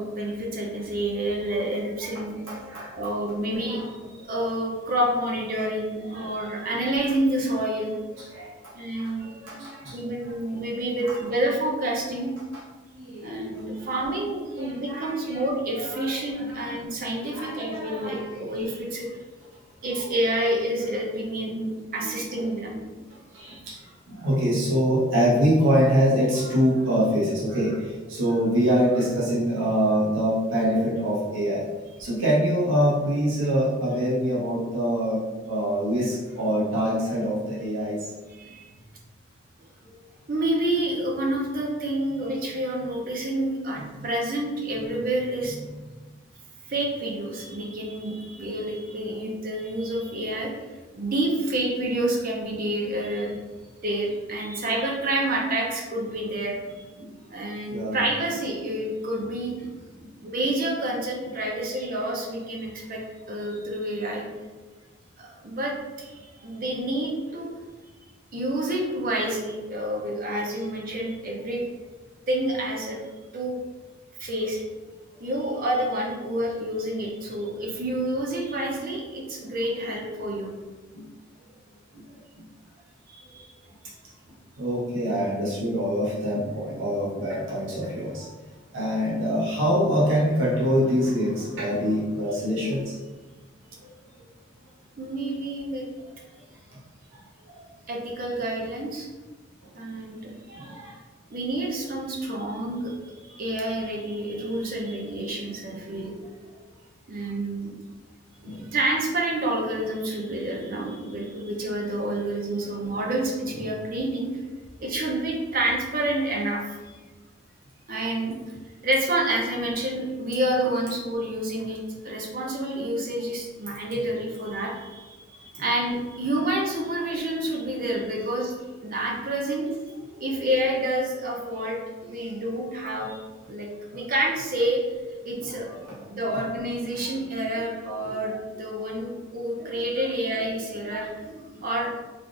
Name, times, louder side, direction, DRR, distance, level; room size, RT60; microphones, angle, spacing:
voice 1, 0.0-2.4 2.9-4.0 4.2-7.9 8.7-9.3 9.9-12.3 13.2-19.2 19.8-22.8 38.3-38.7 40.3-45.6 46.7-50.6 50.9-53.4 53.8-56.9 57.3-59.5 60.2-63.0 63.3-64.3 65.2-67.5 68.3-71.6 72.3-73.0 73.3-73.6 74.2-74.6 75.2-80.5 83.1-83.5 95.0-95.8 97.9-99.1 99.7-100.3 101.3-106.1 107.1-107.7 108.5-114.3 114.8-116.8 117.9-118.4 118.8-121.8 122.0-128.5 128.8-129.7 130.2-131.8 132.1-134.8 135.2-135.7 136.1-141.1 141.6-141.9, right 1 dB, 50° right, -1 dB, 0.6 m, -28 dB
voice 2, 2.0-2.9 3.5-3.9 6.1-6.8 8.1-8.5 8.9-10.3 12.9-13.7 14.6-15.4 15.7-16.7 17.3-18.5 22.0-22.5 23.3-31.7 32.0-38.1 44.0-44.1 57.0-57.1 57.7-58.0 60.0-60.1 80.9-81.1 81.9-82.0 82.3-82.4 84.6-88.3 88.7-93.0 93.8-93.9 97.1-97.6 100.5-101.0 105.7-106.2 108.4-108.7 128.0-128.1 132.2-132.3 135.4-136.0 136.3-136.4 138.0-138.2 139.6-139.8 140.9-141.1 141.5-141.6, equal, 85° right, -7 dB, 0.8 m, -25 dB
3.3 x 2.5 x 2.4 m, 1.3 s
head